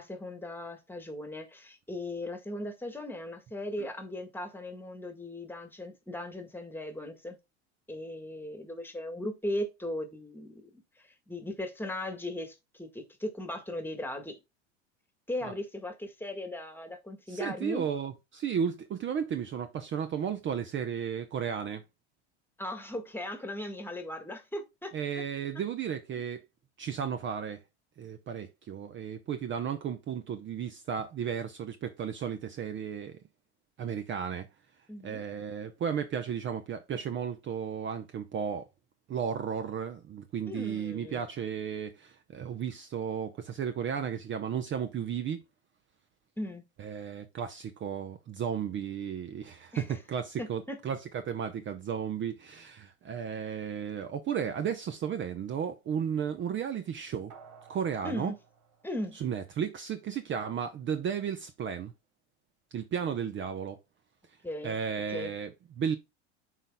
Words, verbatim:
seconda stagione. E la seconda stagione è una serie ambientata nel mondo di Dungeons, Dungeons and Dragons, e dove c'è un gruppetto di, di- di personaggi che, che- che- che combattono dei draghi. Te Ma avresti qualche serie da, da senti, consigliarmi? io sì, ulti- ultimamente mi sono appassionato molto alle serie coreane Ah, ok, anche una mia amica le guarda. e devo dire che ci sanno fare eh, parecchio e poi ti danno anche un punto di vista diverso rispetto alle solite serie americane. Mhm. Eh, poi a me piace, diciamo, pia- piace molto anche un po' l'horror, quindi mi Mm, piace, eh, ho visto questa serie coreana che si chiama Non siamo più vivi, mm. eh, classico zombie, classico- classica tematica zombie. Eh, oppure adesso sto vedendo un, un reality show Mm, coreano mm. su Netflix che si chiama The Devil's Plan, il piano del diavolo. Ok, ok. Eh, bel-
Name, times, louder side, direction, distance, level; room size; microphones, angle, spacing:
voice 1, 0.0-7.4 7.9-14.4 15.3-17.9 22.6-24.9 34.9-35.2 40.4-41.2 46.4-46.6 49.7-50.0 50.4-50.8 58.0-58.4 58.8-59.2 64.4-64.8 65.1-65.3, left 1 dB, 5° left, 1.6 m, -38 dB
voice 2, 17.3-21.8 24.9-26.4 26.8-27.6 28.0-33.2 33.8-34.5 35.0-38.7 39.1-45.4 46.8-57.3 57.7-58.3 59.1-61.9 62.7-63.8 64.6-66.0, right 7 dB, 35° right, 0.8 m, -34 dB
sound 1, 57.3-59.9 60.2-60.3, right 6 dB, 75° right, 3.7 m, -56 dB
11.0 x 4.2 x 2.2 m
hypercardioid pair, 100°, 35 cm